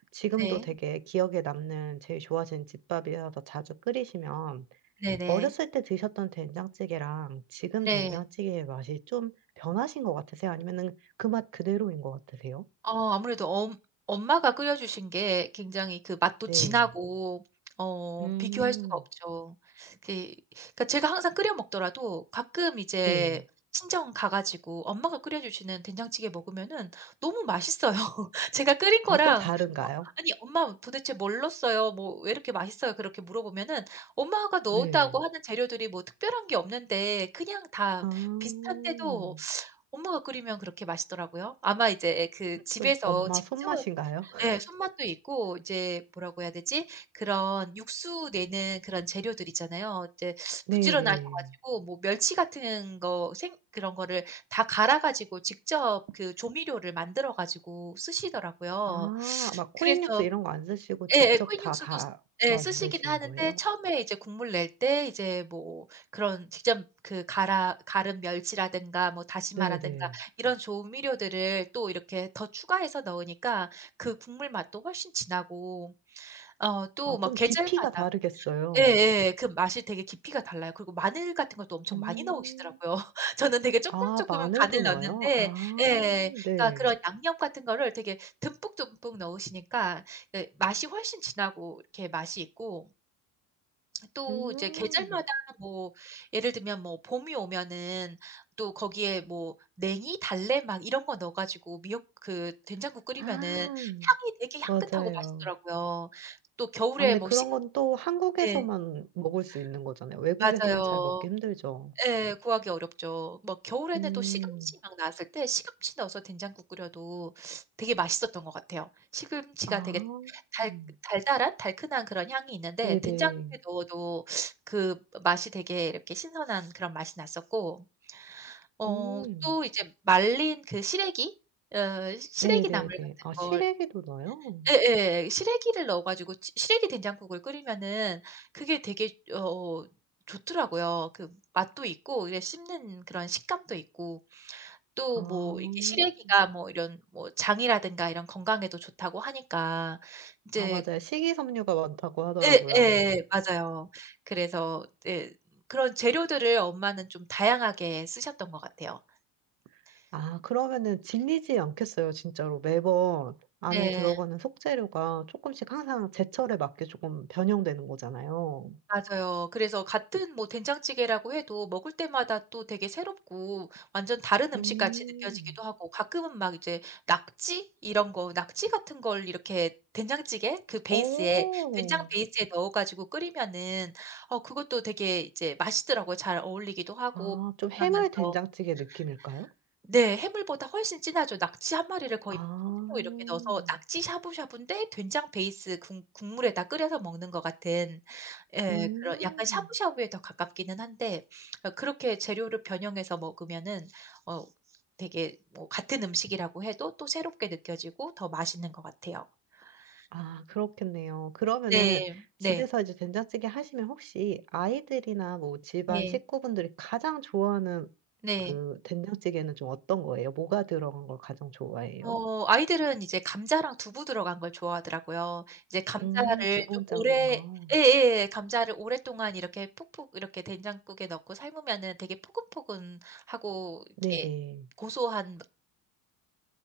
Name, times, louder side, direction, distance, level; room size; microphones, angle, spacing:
voice 1, 0.1-4.6 5.3-10.9 11.2-12.6 16.5-16.8 18.2-19.0 23.0-23.4 29.1-30.1 34.7-35.1 38.0-39.4 42.8-44.5 50.7-51.4 58.9-61.1 61.7-62.2 62.5-63.6 69.6-70.1 77.1-77.4 77.7-78.8 81.9-82.8 83.9-86.8 94.3-95.1 103.2-104.1 104.7-105.5 107.0-111.9 113.9-114.7 119.7-120.3 120.6-120.9 122.8-123.5 128.9-129.5 132.4-134.7 145.2-146.0 150.6-152.8 160.1-163.3 163.6-168.8 174.5-175.6 180.9-182.1 187.1-189.5 192.3-193.7 198.7-199.7 210.1-212.0 212.5-217.9 218.5-222.2 226.0-227.7 234.0-234.7, right 13 dB, 60° right, 0.7 m, -32 dB
voice 2, 5.0-5.5 7.8-8.2 12.8-13.8 14.1-17.4 17.8-23.4 23.7-29.5 30.2-43.3 43.6-43.8 44.4-60.2 61.1-62.0 62.4-78.0 78.7-92.8 94.2-99.5 99.8-107.4 108.4-108.6 110.4-111.2 112.0-118.9 119.1-120.0 120.3-120.7 121.0-123.3 123.7-131.3 131.7-133.0 133.4-133.6 134.6-139.9 140.3-150.8 152.4-155.3 155.7-159.0 163.7-164.2 168.9-187.4 187.8-188.3 189.9-192.4 192.9-204.4 205.0-209.2 209.6-210.1 211.7-212.1 212.4-212.6 215.9-216.2 218.2-218.6 222.0-227.4 227.7-229.7 230.0-232.1 232.3-232.4 232.7-233.8 234.1-234.3 234.8-235.5, right 5 dB, 10° right, 0.4 m, -31 dB
7.7 x 4.4 x 5.6 m
cardioid pair, 120°, 39 cm